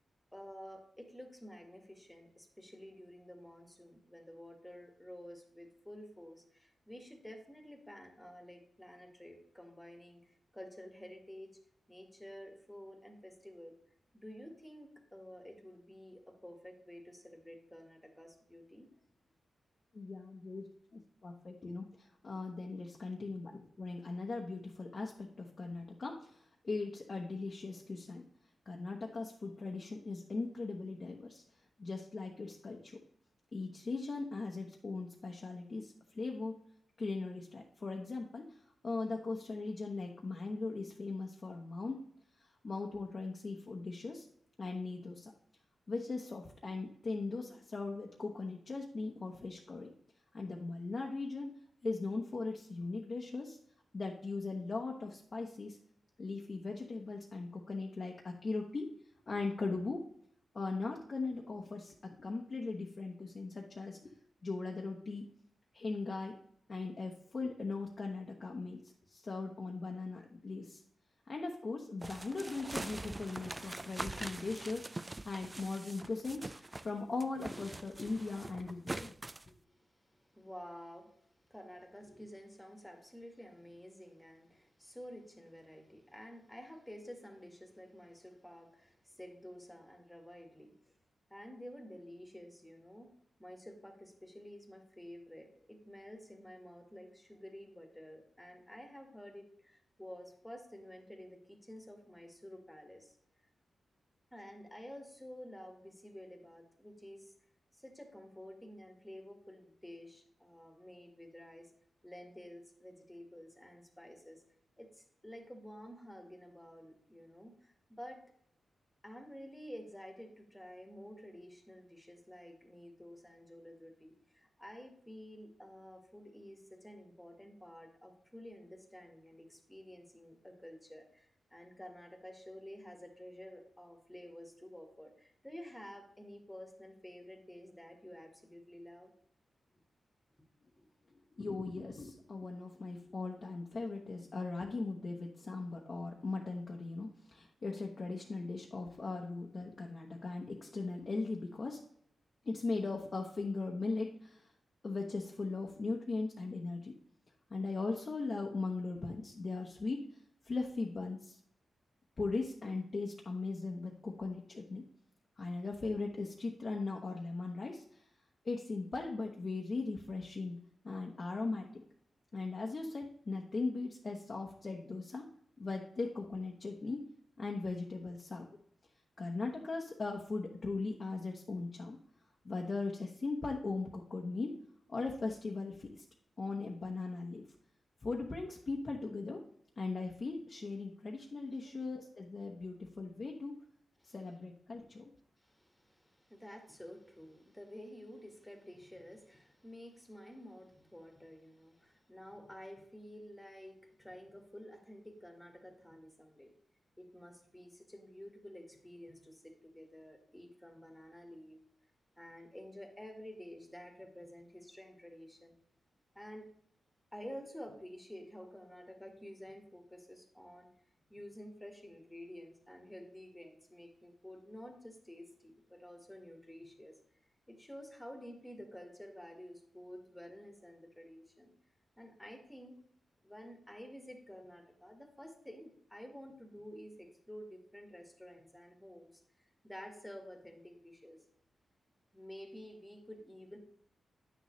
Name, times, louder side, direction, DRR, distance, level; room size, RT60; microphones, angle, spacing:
voice 1, 0.3-11.6 11.9-13.7 14.1-18.9 79.7-90.9 91.3-93.1 93.4-103.2 104.3-107.3 107.7-111.7 112.0-114.4 114.8-118.2 119.0-139.1 191.4-191.9 192.5-192.6 194.0-194.1 194.9-195.0 195.4-206.5 207.0-211.6 212.2-215.5 216.1-216.5 217.1-220.7 221.1-227.0 227.5-231.5 232.0-232.8 233.2-239.2 239.6-241.2 242.1-243.6, equal, 5° left, 4 dB, 1.7 m, -51 dB
voice 2, 19.9-28.2 28.7-31.4 31.8-33.0 33.5-36.6 37.0-38.4 38.8-42.0 42.6-44.3 44.6-45.3 45.9-49.9 50.3-51.6 51.8-53.6 53.9-55.8 56.2-58.9 59.3-60.0 60.5-64.1 64.4-65.2 65.7-66.3 66.7-70.8 71.3-79.1 79.5-79.6 141.3-151.8 152.4-154.5 154.8-156.9 157.5-160.0 160.4-161.4 162.2-164.8 165.4-167.8 168.4-170.6 170.8-171.8 172.3-175.3 175.6-177.0 177.4-178.5 179.2-182.0 182.4-184.5 184.9-186.0 186.4-187.4 188.0-189.4 189.8-193.5 194.0-195.1, left 3 dB, 45° left, 0 dB, 1.0 m, -39 dB
sound 1, 72.0-76.9 77.2-79.5, right 2 dB, 25° right, 0.4 m, -44 dB
9.1 x 6.5 x 3.2 m, 0.67 s
cardioid pair, 75°, 0 cm